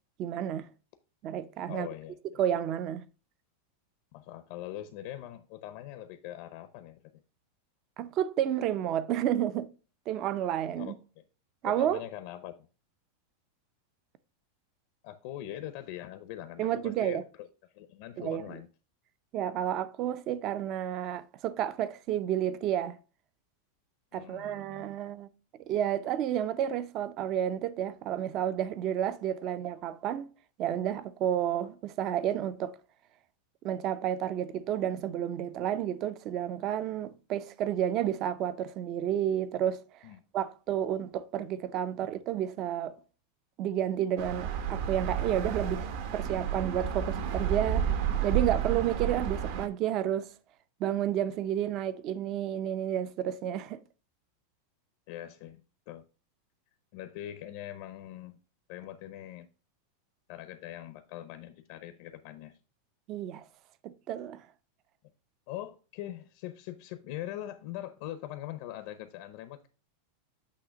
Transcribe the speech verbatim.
gimana mereka Oh, ngambil iya. risiko yang mana. Masuk akal. Lalu sendiri emang utamanya lebih ke arah apa nih berarti? Aku tim remote, tim online. Oke. Kamu? Utamanya karena apa tuh? Aku ya itu tadi yang aku bilang kan, aku Remote juga pasti ya? online full Iya ya. online. Ya, kalau aku sih karena suka flexibility ya. Karena Hmm. ya tadi yang penting result oriented ya. Kalau misal udah jelas deadline-nya kapan, ya udah aku usahain untuk mencapai target itu dan sebelum deadline gitu. Sedangkan pace kerjanya bisa aku atur sendiri. Terus Hmm. waktu untuk pergi ke kantor itu bisa diganti dengan aku yang kayak ya udah lebih persiapan buat fokus kerja. Jadi nggak perlu mikirin ah besok pagi harus bangun jam segini naik ini ini ini dan seterusnya. Iya sih, betul. Berarti kayaknya emang remote ini cara kerja yang bakal banyak dicari ke depannya. Yes, betul. Oke, sip sip sip. Ya udah lah, ntar lu kapan-kapan kalau ada kerjaan remote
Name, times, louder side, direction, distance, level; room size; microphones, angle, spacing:
voice 1, 0.2-0.7 1.2-1.9 2.4-3.0 8.0-9.7 10.1-11.0 11.6-12.0 16.6-17.2 18.2-18.6 19.3-23.0 24.1-25.3 25.7-30.3 30.6-32.8 33.6-39.8 40.3-43.0 43.6-47.9 48.2-50.3 50.8-53.8 63.1-63.4 63.8-64.4, right 10 dB, 35° right, 0.5 m, -31 dB
voice 2, 1.7-2.2 4.1-7.0 10.8-10.9 11.6-12.5 15.0-17.5 17.7-18.7 24.1-24.9 40.0-40.2 55.1-55.6 55.9-56.0 56.9-58.4 58.7-59.5 60.3-62.6 65.5-69.7, left 13 dB, 50° left, 0.6 m, -42 dB
sound 1, 44.2-49.7, right 8 dB, 50° right, 0.9 m, -31 dB
8.5 x 2.9 x 5.0 m
supercardioid pair, 165°, 0 cm